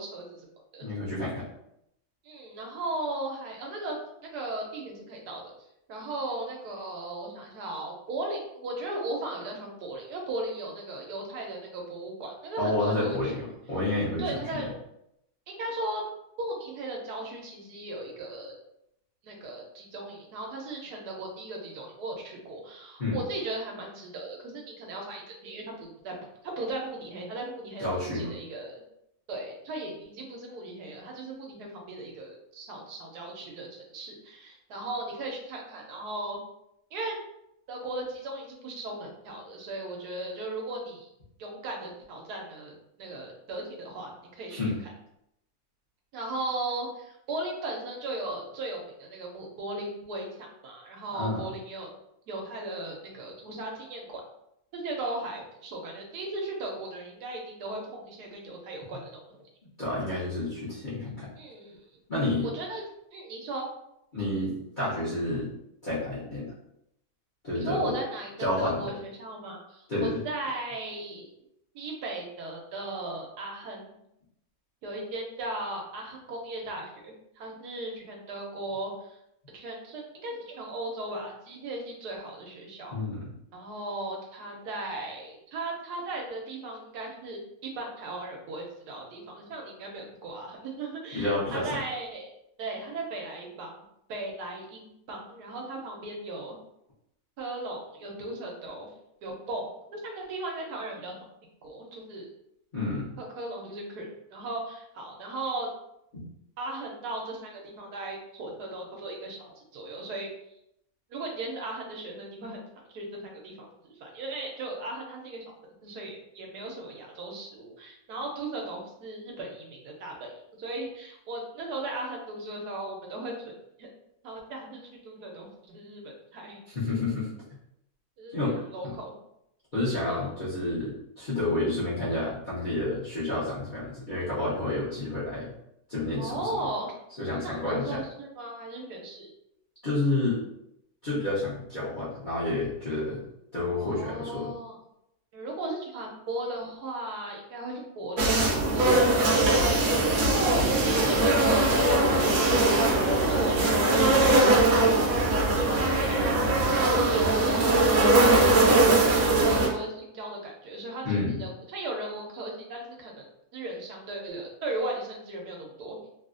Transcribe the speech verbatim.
车子什么的。你可以去看看。嗯，然后还呃那个那个地铁是可以到的。然后那个我想一下哦，柏林，我觉得我反而比较喜欢柏林，因为柏林有那个犹太的那个博物馆，那个很哦，他在柏林哦，值得去。我应该也会对，他在想去那。应该说慕尼黑的郊区其实也有一个那个集中营，然后它是全德国第一个集中营，我有去过，我自嗯，己觉得还蛮值得的。可是你可能要翻一整天，因为它不在它不在慕尼黑，它在慕尼黑的附近的郊区嘛。一个，对，它也已经不是慕尼黑了，它就是慕尼黑旁边的一个小小郊区的城市。然后你可以去看看，然后因为德国的集中营是不收门票的，所以我觉得就如果你勇敢的挑战了那个德铁的话，你可以去去看。然后柏林本身就有最有名的那个柏柏林围墙嘛，然后柏啊，林也有犹太的那个屠杀纪念馆，这些都还不错。感觉第一次去德国的人应该一定都会碰一些跟犹太有关的东西。对啊，应该就是去体验看看。嗯，那你我觉得，嗯，你说，你大学是在哪里念的？就是你说我在德国哪一个交换的。德国学校吗？我对对对。在西北德的阿亨，有一间叫阿亨工业大学，它是全德国、全甚应该是全欧洲吧，机械系最好的学校。嗯，然后它在它它在的地方，应该是一般台湾人不会知道的地方，像你应该没有听过阿亨，比较比它较少。在对它在北莱茵邦，北莱茵邦，然后它旁边有科隆，有杜塞尔多夫，有 Bonn，这三个地方应该台湾人比较常听过，就是嗯，科科隆就是 Köln，然后好，然后阿恒到这三个地方大概火车都差不多一个小时左右，所以如果你今天是阿恒的学生，你会很常去这三个地方吃饭，因为就阿恒它是一个小城市，所以也没有什么亚洲食物。然后杜塞尔多夫是日本移民的大本营，所以我那时候在阿恒读书的时候，我们都会存钱，然后假日去杜塞尔多夫吃日本菜，就是因为很 local。我是想要就是去德国也顺便看一下当地的学校长什么样子，因为搞不好以后也有机会来这边念书什么的，哦，所以想是哪是参观一下。硕士吗？还是学士？就是就比较想交换，然后也觉得德国或许还不错。哦，如果是传播的话，应该会去柏林，因为之后也是有一个大学是叫做柏林工业大学，它是它的研究方向比较偏德国青椒的感觉，所以它其实嗯，人它有人文科技，但是可能资源相对的对于外籍生资源没有那么多。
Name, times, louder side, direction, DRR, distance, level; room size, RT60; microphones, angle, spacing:
voice 1, 0.0-0.9 2.2-4.0 4.2-5.5 5.9-13.3 14.2-14.7 15.5-16.0 16.4-18.5 19.2-26.1 26.4-28.8 29.3-36.4 36.9-37.2 37.7-41.1 41.4-44.7 46.1-51.9 52.3-54.2 54.7-59.1 61.4-62.0 62.5-62.8 63.1-63.7 67.5-71.3 71.7-73.9 74.8-79.2 79.5-83.0 83.5-92.3 92.6-93.8 94.1-96.5 97.4-98.9 99.2-101.2 101.6-102.3 103.2-105.7 106.6-110.3 111.1-112.6 112.9-113.7 114.0-115.4 115.8-123.5 123.8-123.9 124.2-126.6 128.2-129.1 129.7-130.2 136.1-136.9 137.3-139.3 143.8-144.8 145.3-155.1 155.7-163.2 163.5-166.0, right 2 dB, 85° right, 0 dB, 1.3 m, -37 dB
voice 2, 0.8-1.4 12.6-14.3 14.6-14.7 23.0-23.2 27.8-28.3 44.5-44.7 51.2-51.4 59.8-61.3 62.1-62.5 64.1-65.5 65.8-66.5 67.4-68.0 68.4-68.9 69.9-70.2 82.9-83.3 91.1-91.8 102.7-103.1 106.1-106.3 126.7-127.3 128.3-128.6 128.8-128.9 129.7-135.5 135.9-136.5 137.2-138.0 139.8-140.4 141.0-143.2 143.5-144.5 161.0-161.4, left 2 dB, 40° left, -11 dB, 0.8 m, -29 dB
sound 1, 148.2-159.7, right 2 dB, 70° right, 1.1 m, -21 dB
3.1 x 2.4 x 2.5 m, 0.78 s
omnidirectional pair, 1.7 m